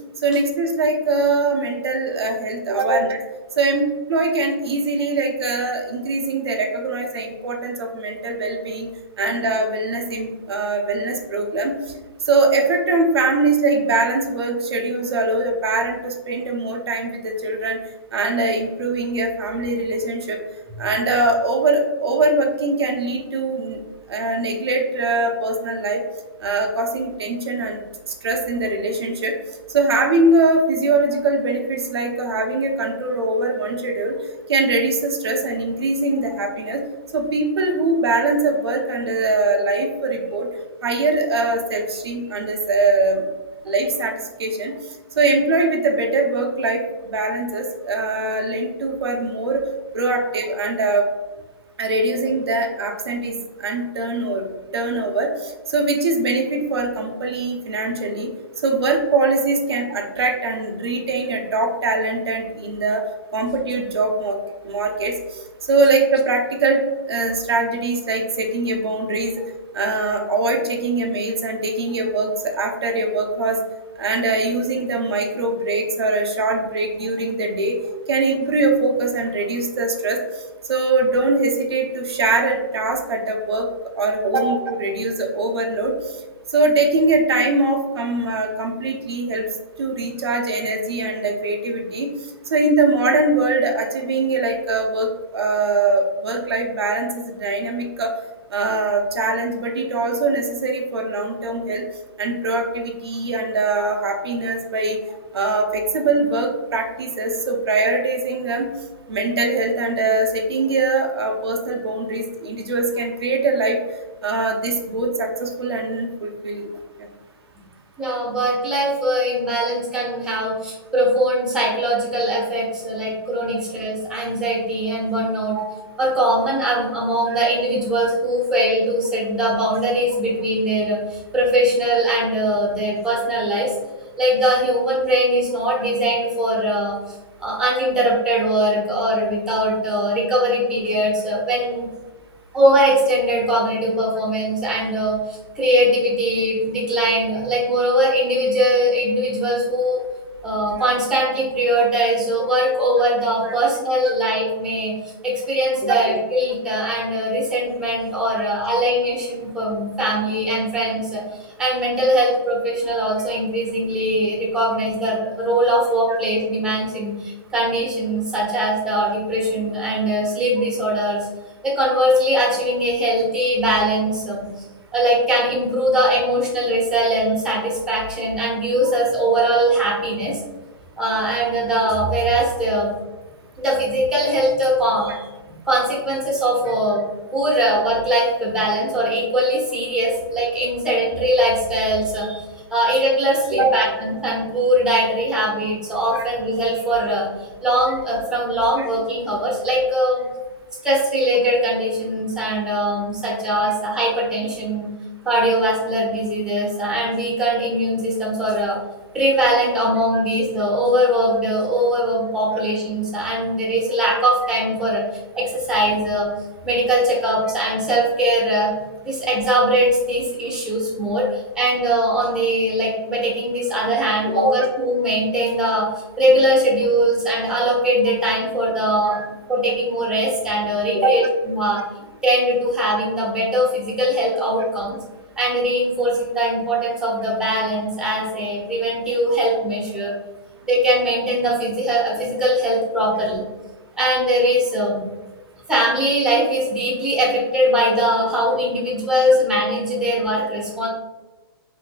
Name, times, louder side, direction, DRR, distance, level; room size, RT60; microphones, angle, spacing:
voice 1, 0.2-3.2 3.6-8.9 9.2-11.7 12.3-17.8 18.1-20.4 20.8-23.8 24.1-26.0 26.4-27.8 28.2-29.3 29.7-34.2 34.5-36.8 37.1-40.5 40.8-43.2 43.6-44.1 44.4-44.7 45.2-46.8 47.1-49.6 49.9-51.0 51.8-54.4 54.7-58.3 58.6-63.0 63.3-64.4 64.6-65.1 65.7-66.8 67.1-69.4 69.7-73.6 74.0-77.8 78.1-80.2 80.7-83.7 84.0-85.9 86.5-89.5 89.8-92.1 92.5-98.1 98.5-101.9 102.2-105.0 105.3-108.7 109.1-113.8 114.2-116.7 125.6-125.7 127.3-127.4 154.1-154.2 155.9-156.0 166.1-166.2 178.8-178.9 193.6-193.7 196.1-196.2 210.1-210.2 224.4-224.5 229.1-229.3 231.0-231.2 239.3-239.4 240.0-240.1, right 3 dB, 80° right, 2 dB, 0.6 m, -22 dB
voice 2, 118.0-125.6 126.0-133.7 134.2-136.9 137.4-141.9 142.5-150.0 150.4-154.9 155.2-161.2 161.6-171.3 171.6-174.6 174.9-180.4 181.0-182.9 183.6-187.1 187.3-192.4 192.7-197.3 197.6-200.2 200.8-204.9 205.2-208.8 209.1-215.0 215.3-216.3 216.6-218.7 219.0-225.9 226.2-229.2 229.5-231.8 232.2-235.0 235.4-240.2 240.7-243.4 244.0-245.0 245.7-250.9, equal, 5° right, -6 dB, 0.9 m, -21 dB
4.0 x 2.6 x 2.2 m, 1.2 s
hypercardioid pair, 135°, 13 cm